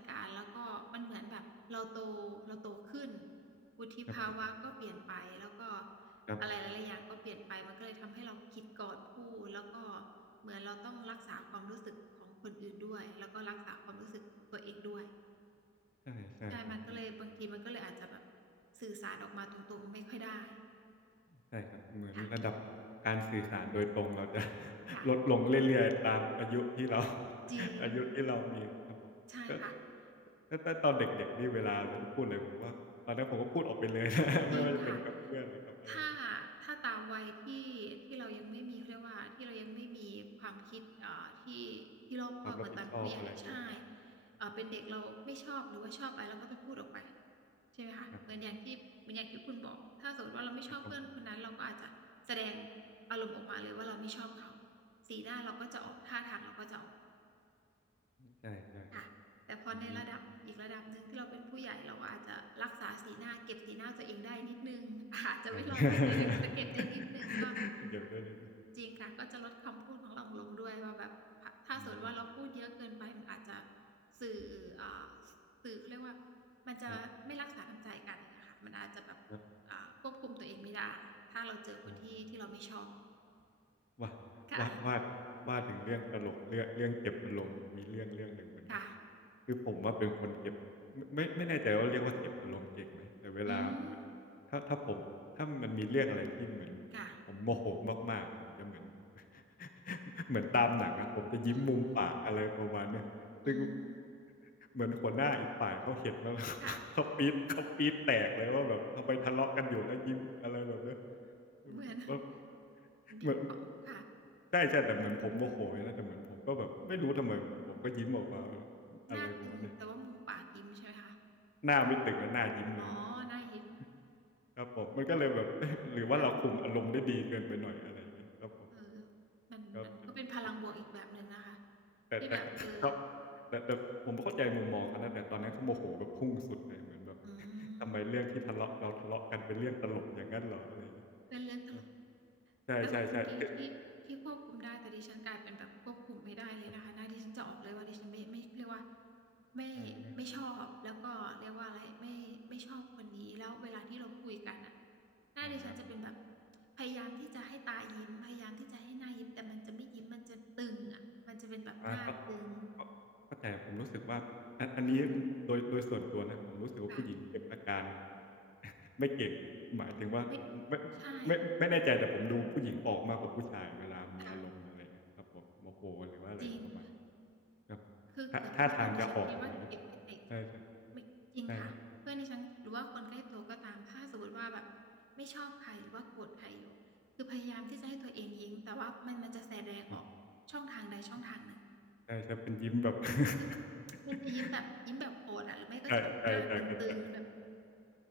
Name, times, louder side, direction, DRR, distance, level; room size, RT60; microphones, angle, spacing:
voice 1, 0.0-3.3 3.8-5.9 6.4-10.0 10.4-15.1 16.5-18.2 18.8-20.6 22.1-22.3 24.9-25.1 27.5-28.1 29.3-29.7 34.5-35.0 35.8-41.8 42.1-44.1 44.4-47.1 47.7-51.9 52.3-52.7 53.1-54.6 55.1-57.0 58.9-59.1 59.5-67.6 68.7-71.1 71.4-73.6 74.2-75.3 75.6-76.2 76.7-79.2 79.7-83.0 84.5-84.8 88.7-89.0 93.4-94.1 96.9-97.2 101.5-102.0 103.4-104.0 106.6-106.8 111.6-112.1 113.1-113.3 113.8-114.0 119.1-121.2 122.8-123.8 126.1-126.3 128.7-129.1 129.5-131.6 132.2-133.0 137.2-138.0 141.3-141.8 142.8-143.7 144.0-148.9 149.5-154.7 155.4-156.1 156.8-162.7 164.8-165.2 166.9-167.1 170.3-170.4 171.0-171.3 174.2-174.4 176.4-176.9 178.1-180.3 180.9-181.1 181.3-181.7 182.1-184.7 185.2-186.7 187.2-190.0 190.5-191.6 194.0-197.2, right 3 dB, 65° right, 8 dB, 1.0 m, -45 dB
voice 2, 16.1-16.6 16.9-17.0 21.5-21.7 21.9-22.5 23.0-27.1 27.6-28.7 29.5-29.6 30.5-32.7 33.1-35.0 35.3-36.0 42.5-42.6 42.9-43.5 58.4-58.9 59.9-60.0 65.5-66.4 66.8-66.9 67.2-68.4 76.9-77.0 81.9-82.0 84.0-84.1 84.6-85.0 85.5-88.7 89.5-90.4 90.9-92.1 92.4-93.7 94.5-95.0 95.4-96.8 97.3-98.3 98.6-98.9 99.3-103.0 103.5-103.7 104.7-106.8 107.2-110.9 111.6-111.8 112.1-112.2 113.2-113.5 114.5-119.7 121.6-122.9 124.6-128.5 129.7-129.8 132.1-132.4 132.8-132.9 133.5-133.8 134.1-136.4 136.7-137.1 137.8-141.0 142.7-143.5 149.8-150.1 155.4-155.7 161.8-162.0 163.4-164.2 164.6-167.3 167.7-167.9 168.6-168.7 169.0-169.4 169.7-170.3 170.7-170.8 171.2-175.0 175.3-176.5 177.7-177.8 178.5-179.6 180.3-180.4 181.5-181.6 192.1-193.4 194.3-194.5 195.9-196.6, left 2 dB, 45° left, 7 dB, 1.0 m, -36 dB
19.0 x 13.0 x 5.4 m, 2.6 s
head